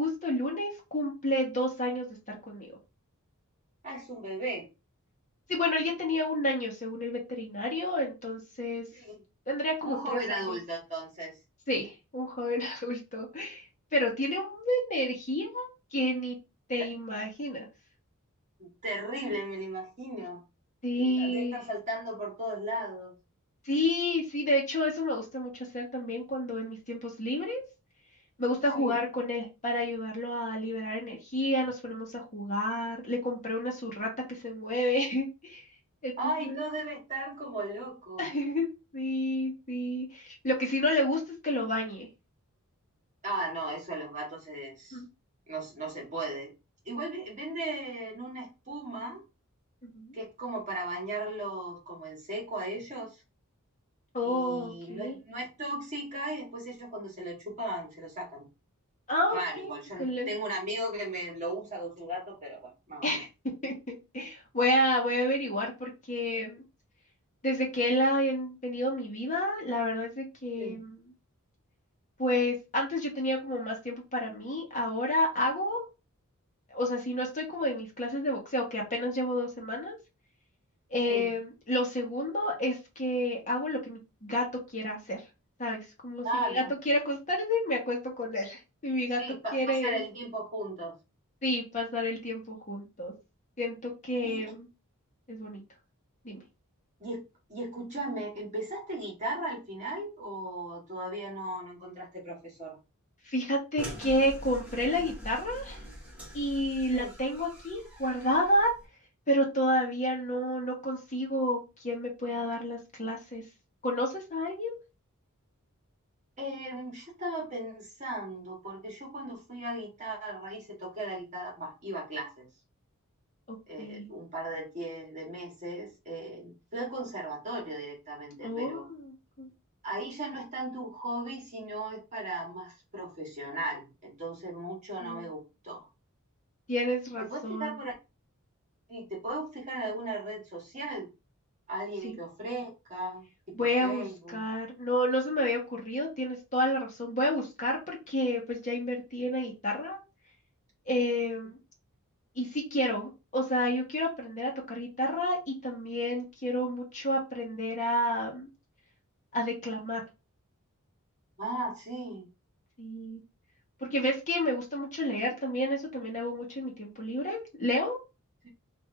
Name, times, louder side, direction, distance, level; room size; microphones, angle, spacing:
voice 1, 0.0-2.8 5.5-8.9 9.5-10.6 11.7-13.6 13.9-16.4 16.7-17.7 20.8-21.6 23.6-27.6 28.4-35.6 36.0-36.1 36.4-36.6 38.2-42.1 44.9-45.0 49.8-50.2 54.1-55.1 59.1-59.7 60.0-60.3 63.0-63.3 63.6-66.6 67.4-71.0 72.2-75.8 76.7-80.0 80.9-84.4 84.7-85.2 85.6-89.2 89.5-90.0 91.4-93.1 93.6-94.7 95.3-95.6 96.2-96.4 103.2-105.8 106.3-108.7 109.3-113.4 113.8-114.8 123.5-124.1 128.4-129.5 135.0-135.3 136.7-137.8 142.0-142.2 143.5-144.0 144.3-150.0 150.9-151.6 152.4-158.5 159.3-160.0 162.8-163.2 163.8-168.0, left 1 dB, 35° left, 1.0 m, -30 dB
voice 2, 3.8-4.7 8.9-9.2 9.8-11.4 18.6-20.4 21.0-23.2 28.7-28.9 36.2-38.3 43.2-45.0 45.5-46.5 46.9-49.2 50.1-53.2 54.2-58.5 59.3-63.2 70.6-70.8 81.1-81.3 86.2-86.7 89.2-91.0 94.2-94.5 97.0-97.2 97.5-102.8 106.9-107.1 116.4-122.5 123.7-128.9 129.8-135.9 137.2-137.9 138.9-141.1 141.7-144.4 161.4-162.3 168.4-168.5, right 1 dB, 35° right, 1.7 m, -37 dB
sound 1, 103.8-108.9, equal, 5° right, 1.0 m, -44 dB
3.2 x 2.6 x 3.3 m
head